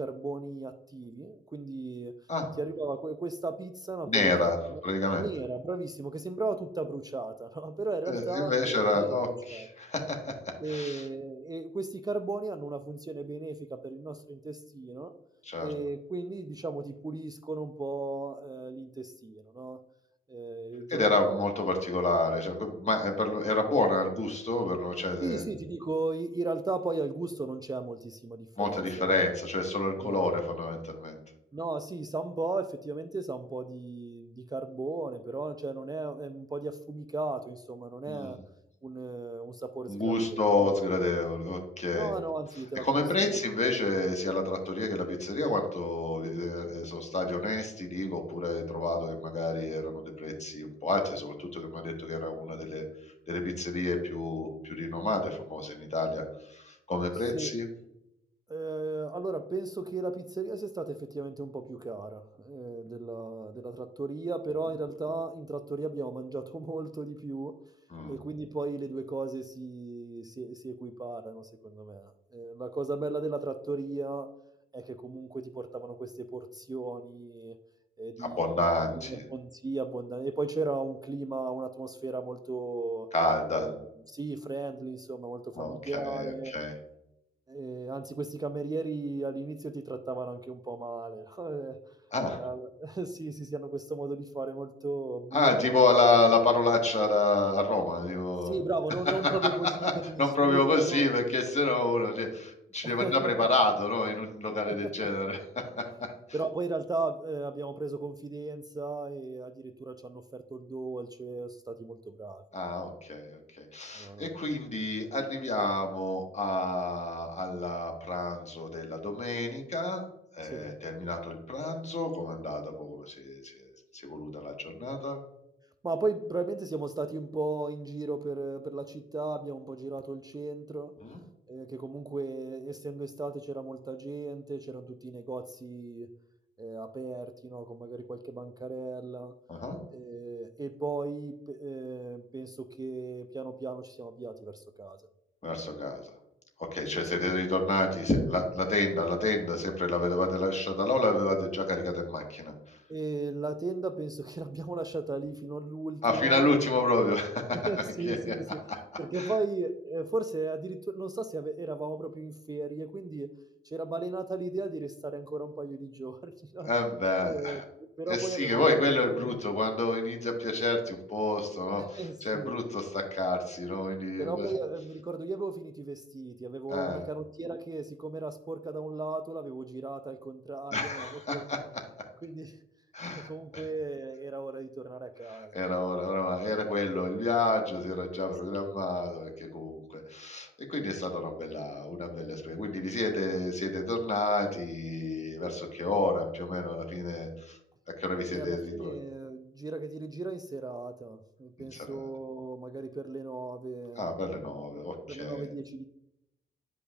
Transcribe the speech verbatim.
carboni attivi, quindi ti Ah. arrivava que questa pizza Nera, napoletana praticamente. nera, bravissimo, che sembrava tutta bruciata, no, però in Eh, realtà invece non era era oc bruciata. Ehm, e questi carboni hanno una funzione benefica per il nostro intestino Certo. e quindi diciamo ti puliscono un po', ehm, l'intestino, no, ehm, il Ed era giorno molto particolare, cioè p ma è per era buona al gusto? Per lo cioè Sì, sì, de ti dico i in realtà poi al gusto non c'è moltissima Molta differenza. differenza, cioè solo il No. colore fondamentalmente. No, sì, sa un po' effettivamente sa un po' di di carbone, però cioè non è è un po' di affumicato, insomma, non è Mh. un un sapore Un gusto sgradevole. sgradevole, No, okay. no, anzi te E la come prezzi consiglio. invece sia la trattoria che la pizzeria quanto ehm, sono stati onesti dico, oppure hai trovato che magari erano dei prezzi un po' alti e soprattutto che m'hai detto che era una delle delle pizzerie più più rinomate e famose in Italia. Come Sì. prezzi? Ehm, allora penso che la pizzeria sia stata effettivamente un po' più cara, ehm, della della trattoria, però in realtà in trattoria abbiamo mangiato molto di più e Mh. quindi poi le due cose si si si equiparano secondo me. Ehm, la cosa bella della trattoria è che comunque ti portavano queste porzioni, ehm, di Abbondanti. di abbonda e poi c'era un clima, un'atmosfera molto, Calda. ehm, sì, friendly, insomma, molto Okay, familiare. okay. Ehm, anzi questi camerieri all'inizio ti trattavano anche un po' male, no, ehm, Ah. al sì, sì, sì, hanno questo modo di fare molto Ah, tipo burbero. la la parolaccia da a Roma, Sì, tipo bravo, non non proprio così per non proprio distruggere, così, no. perché se no uno ci ci deve andà preparato, no, in un locale del genere. Però poi in realtà, ehm, abbiamo preso confidenza e addirittura c'hanno offerto il dolce, so stati molto bravi. Ah, okay, okay. No, E no. quindi arriviamo a al pranzo della domenica, ehm, Sì. terminato il pranzo, com'è andata poi, come si è si è si è evoluta la giornata? Ma poi probabilmente siamo stati un po' in giro per per la città, abbiamo un po' girato il centro, Mh. ehm, che comunque essendo estate c'era molta gente, c'eran tutti i negozi, ehm, aperti, no, con magari qualche bancarella, Ah-ah. ehm, e poi p ehm, penso che piano piano ci siamo avviati verso casa. Verso casa. Okay, Sì, cioè sì. siete ritornati se la la tenda la tenda sempre l'avevate lasciata là o l'avevate già caricata in macchina? Ehm, la tenda penso che l'abbiamo lasciata lì fino Ah, fino all'ultimo. all'ultimo proprio. Sì, Okay. sì, sì, perché poi, ehm, forse addirittu non so se ave eravamo proprio in ferie, quindi c'era balenata l'idea di restare ancora un paio di giorni, no, Eh beh, ehm, però eh poi sì, che avevamo poi quello è il detto brutto, quando inizia a piacerti un posto, no, Eh cioè è sì. brutto staccarsi, no, quindi Però poi, ehm, mi ricordo io avevo finito i vestiti, avevo una Eh. canottiera che siccome era sporca da un lato l'avevo girata al contrario, no, quindi comunque era ora di tornare a casa. Era ora orama era quello il viaggio, si era già Sì. programmato, perché comunque e quindi è stata una bella una bella espe quindi vi siete siete tornati verso che ora più o meno alla fine a che ora vi E alla siete ritro fine gira che ti rigira in serata, In serata. penso magari per le nove, Ah, per le nove, per le nove okay. dieci di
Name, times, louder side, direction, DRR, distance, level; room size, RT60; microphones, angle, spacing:
voice 1, 0.0-2.1 2.6-4.8 5.2-9.2 9.5-9.7 10.6-15.1 15.6-19.8 20.3-21.4 25.2-29.2 30.0-30.4 31.5-38.4 38.8-40.7 41.9-43.4 57.1-57.5 58.5-67.6 68.1-74.3 74.7-77.5 78.0-78.6 79.0-83.1 83.5-86.5 87.5-92.0 92.3-95.9 98.4-101.1 102.8-103.3 104.7-105.1 106.3-112.4 114.0-114.4 120.4-120.7 125.8-131.0 131.5-136.1 136.6-139.3 139.9-145.0 147.0-147.1 152.9-156.6 157.5-158.7 159.0-163.3 163.6-166.7 167.2-169.4 171.8-172.6 174.2-181.5 182.2-182.6 183.1-185.6 188.5-188.7 198.3-204.0 204.4-204.6 205.1-205.8, right 3 dB, 20° right, 8 dB, 0.4 m, -36 dB
voice 2, 4.1-4.6 4.8-5.2 8.1-11.0 15.4-15.7 20.9-25.4 28.6-31.1 38.1-38.3 39.9-42.1 42.8-52.8 53.3-56.2 56.5-57.7 67.9-68.1 78.2-79.2 83.1-83.7 85.6-86.7 92.1-92.4 95.3-98.5 99.2-99.4 99.8-99.9 100.2-106.1 112.5-120.0 120.4-123.7 123.9-125.2 131.0-131.2 139.5-139.8 145.4-146.0 146.7-152.8 156.0-157.6 158.0-158.2 158.7-158.8 159.1-159.3 166.6-167.6 168.1-174.5 176.7-177.1 180.7-181.6 182.9-183.6 185.2-197.6 198.0-198.9 201.7-202.0 204.0-205.4, left 2 dB, 35° left, 3 dB, 1.3 m, -29 dB
8.2 x 4.9 x 2.3 m, 0.83 s
cardioid pair, 70°, 21 cm